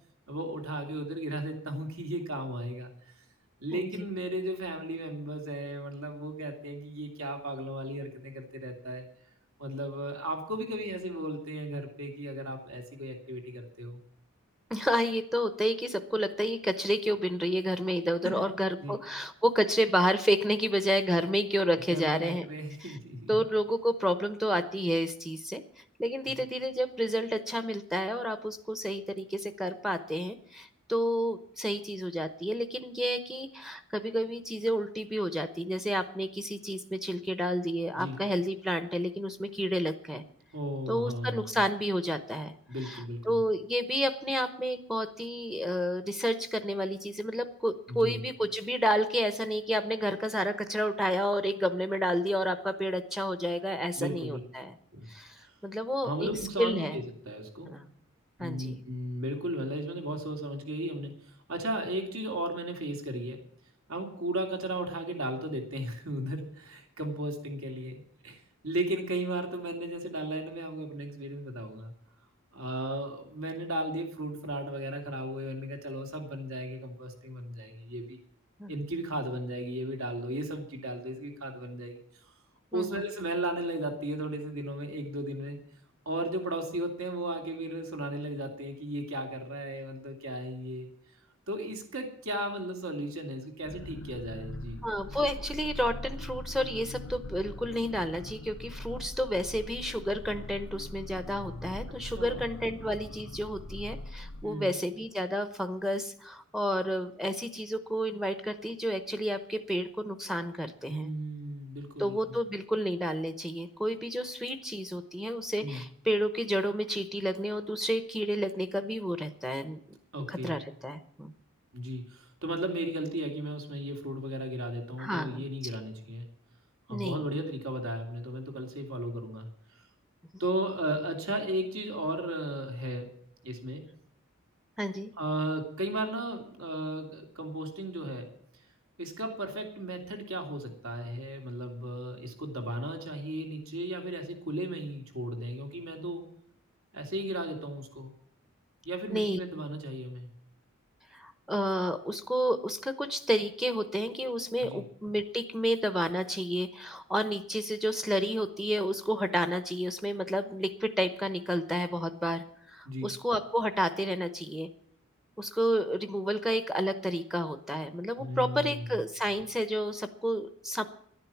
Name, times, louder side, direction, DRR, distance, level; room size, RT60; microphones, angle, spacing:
voice 1, 0.3-2.9 3.6-9.0 9.6-14.0 18.2-18.4 18.8-19.0 21.9-23.3 38.0-38.2 40.5-41.5 42.7-43.4 47.9-48.2 54.0-54.4 54.9-55.1 56.0-57.7 58.4-63.4 63.9-71.9 72.5-78.2 78.7-82.0 82.7-85.6 86.0-90.9 91.5-94.8 102.0-102.4 104.4-104.7 110.9-112.4 115.6-115.8 120.1-120.6 121.7-126.2 126.9-129.5 130.4-133.1 133.4-133.8 135.2-138.3 139.0-146.2 146.9-148.1 148.8-150.3 154.6-154.8 162.8-163.1 168.2-168.8, right 1 dB, 80° right, 4 dB, 3.0 m, -35 dB
voice 2, 3.7-4.0 14.7-22.4 22.8-23.0 23.3-25.6 26.0-40.2 40.9-42.6 42.8-54.8 55.1-56.3 56.6-57.0 57.7-57.9 58.4-58.8 78.6-78.7 82.7-83.0 94.8-111.1 112.0-119.8 120.3-121.3 125.0-125.5 126.9-127.2 130.3-130.4 134.8-135.1 149.1-149.4 151.1-164.7 165.4-170.8, equal, ahead, 8 dB, 0.8 m, -30 dB
sound 1, 93.6-104.4, left 2 dB, 85° left, 1.0 m, -42 dB
12.0 x 10.5 x 7.1 m, 0.68 s
head